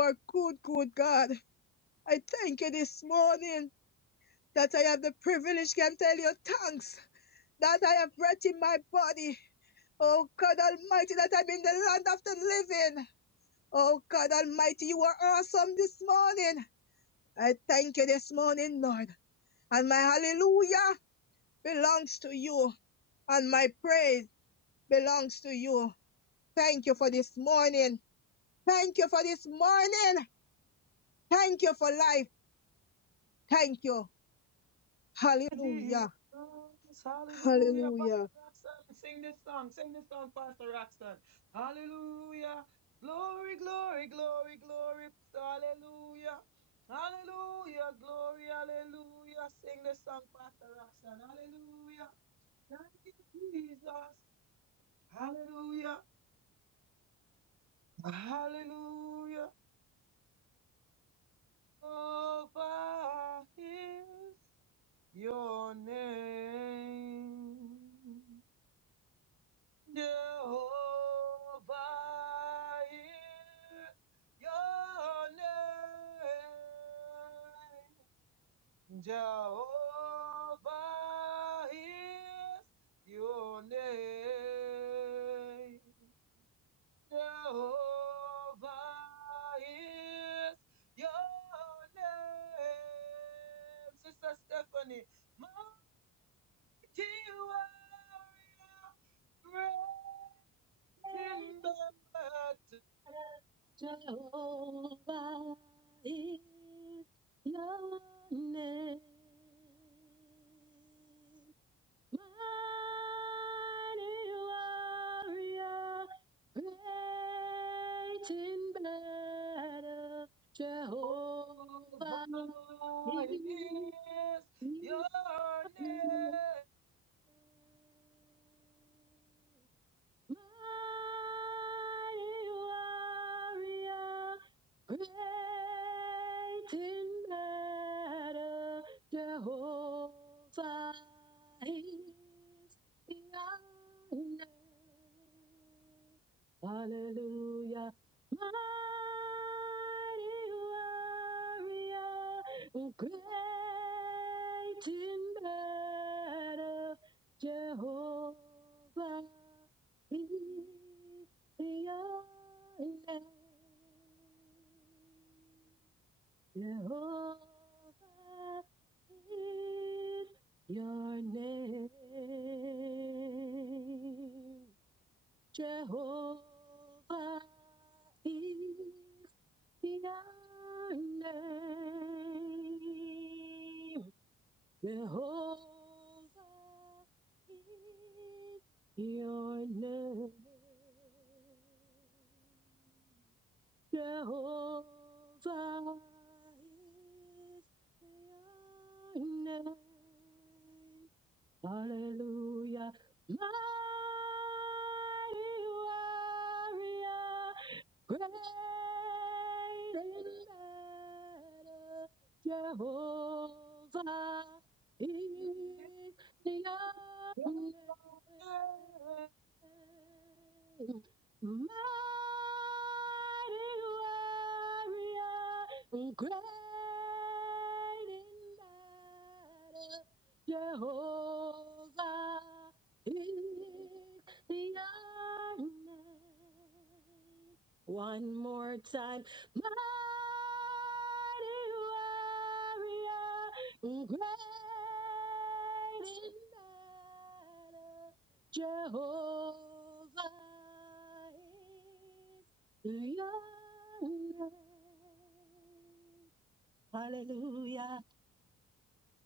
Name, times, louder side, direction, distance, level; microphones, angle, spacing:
voice 1, 0.0-1.4 2.1-3.7 4.6-7.0 7.6-9.4 10.0-13.1 13.7-16.6 17.4-19.1 19.7-21.0 21.6-22.7 23.3-24.3 24.9-25.9 26.6-28.0 28.7-30.3 31.3-32.3 33.5-34.1 35.2-36.1 37.4-38.3, left 6 dB, 35° left, 0.6 m, -28 dB
voice 2, 35.5-38.1 38.4-42.7 43.0-46.4 46.9-52.1 52.7-52.9 53.3-54.1 55.1-56.0 58.0-59.5 61.8-64.4 65.1-68.4 69.9-73.9 74.4-77.9 78.9-82.6 83.1-86.1 87.1-90.6 91.0-95.1 95.4-95.8 96.9-98.9 99.4-100.4 101.1-102.8 121.0-121.2 121.5-124.4 124.8-126.6 215.8-215.9 217.4-217.5 218.0-219.3, right 10 dB, 65° right, 3.9 m, -41 dB
voice 3, 101.0-101.7 103.1-103.4 103.8-107.0 107.5-111.5 112.1-116.2 116.6-120.3 120.5-122.5 123.0-123.9 124.6-125.0 125.8-126.4 130.3-134.5 134.9-142.7 143.1-146.2 146.6-147.9 148.3-157.1 157.4-159.7 160.1-161.3 161.6-165.6 166.5-168.7 169.1-170.4 170.7-174.7 175.5-179.3 179.8-184.1 184.8-187.0 187.5-188.6 189.0-191.6 193.9-197.6 198.0-201.1 201.6-203.0 203.3-207.8 208.1-212.1 212.4-214.6 215.0-217.7 218.3-218.4 219.6-221.0 221.4-230.0 230.5-232.7 233.1-237.6 237.9-248.1 248.5-252.4 252.8-256.3 256.9-258.0, right 3 dB, 15° right, 1.7 m, -42 dB
cardioid pair, 90°, 30 cm